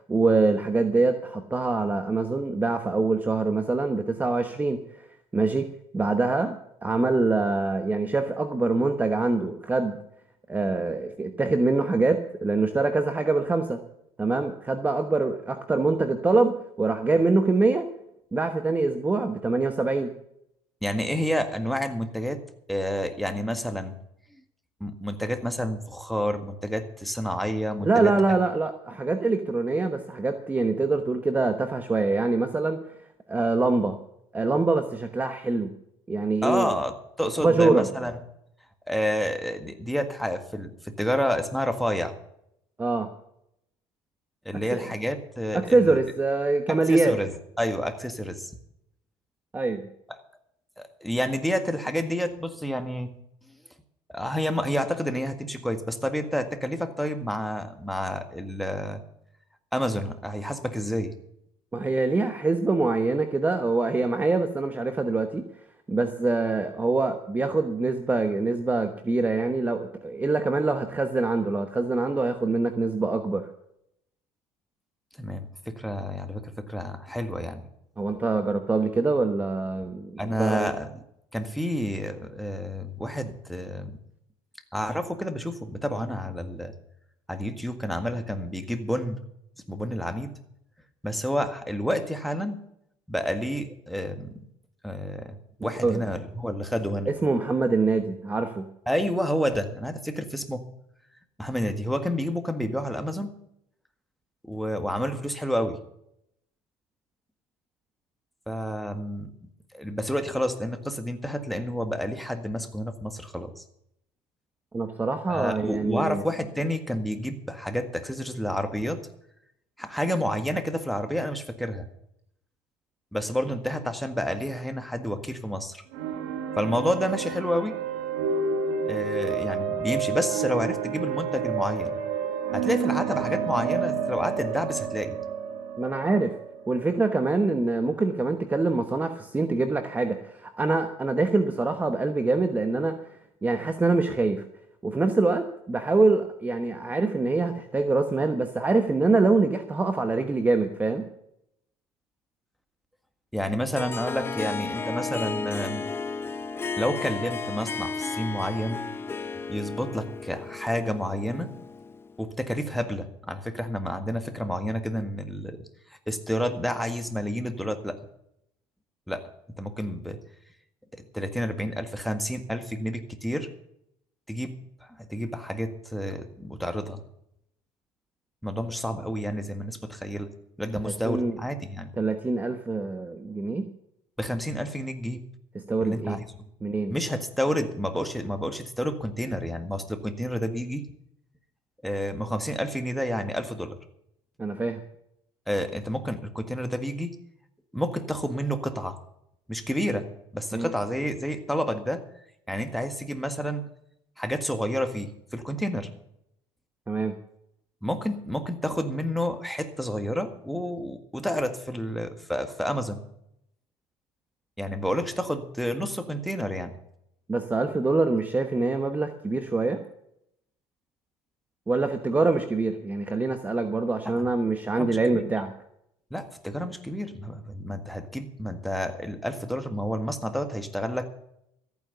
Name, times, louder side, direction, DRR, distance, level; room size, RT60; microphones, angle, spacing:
voice 1, 0.1-5.1 5.3-5.7 5.9-10.0 10.5-13.8 14.2-17.8 18.3-20.1 27.8-32.9 33.3-34.0 34.3-35.7 36.1-36.7 37.4-37.9 42.8-43.1 44.7-44.9 45.5-47.1 49.5-49.9 61.7-65.4 65.9-73.4 78.0-80.7 95.8-96.0 97.1-98.7 114.7-116.2 135.8-136.3 136.7-142.9 143.4-144.4 144.8-151.1 181.0-181.4 182.0-183.7 185.5-186.2 186.6-186.9 194.4-194.8 200.5-200.7 206.9-207.2 217.3-219.8 221.7-225.5, right 3 dB, 15° right, 7 dB, 1.1 m, -24 dB
voice 2, 20.8-24.0 24.8-28.4 36.4-38.2 38.9-42.1 44.4-46.0 46.7-48.5 50.8-53.1 54.1-59.0 59.7-61.1 75.2-77.7 80.2-80.9 81.3-84.0 84.7-86.7 87.3-89.2 89.7-90.4 91.0-92.6 93.1-94.4 94.8-97.1 98.9-100.7 101.4-103.4 104.4-105.8 108.5-109.3 109.7-113.6 115.3-119.0 119.8-121.9 123.1-125.8 126.6-127.8 128.9-132.0 132.5-135.2 153.3-155.9 156.8-158.8 159.5-161.5 162.2-165.6 166.1-168.0 169.1-169.2 169.6-170.2 170.9-173.5 174.3-174.6 175.0-177.0 178.4-180.3 180.6-181.9 184.2-185.3 185.8-186.3 186.9-190.9 191.8-193.8 195.5-197.2 197.7-199.0 199.5-202.1 202.5-203.6 204.2-205.9 207.8-213.0 214.6-216.7 224.0-224.3 224.7-225.3 226.1-231.1, equal, ahead, 7 dB, 1.7 m, -29 dB
sound 1, 125.9-137.6, right 6 dB, 85° right, 1.6 m, -30 dB
Harp, 153.7-162.2, left 4 dB, 20° left, 0.7 m, -34 dB
14.5 x 9.2 x 6.8 m, 0.75 s
cardioid pair, 120°, 10 cm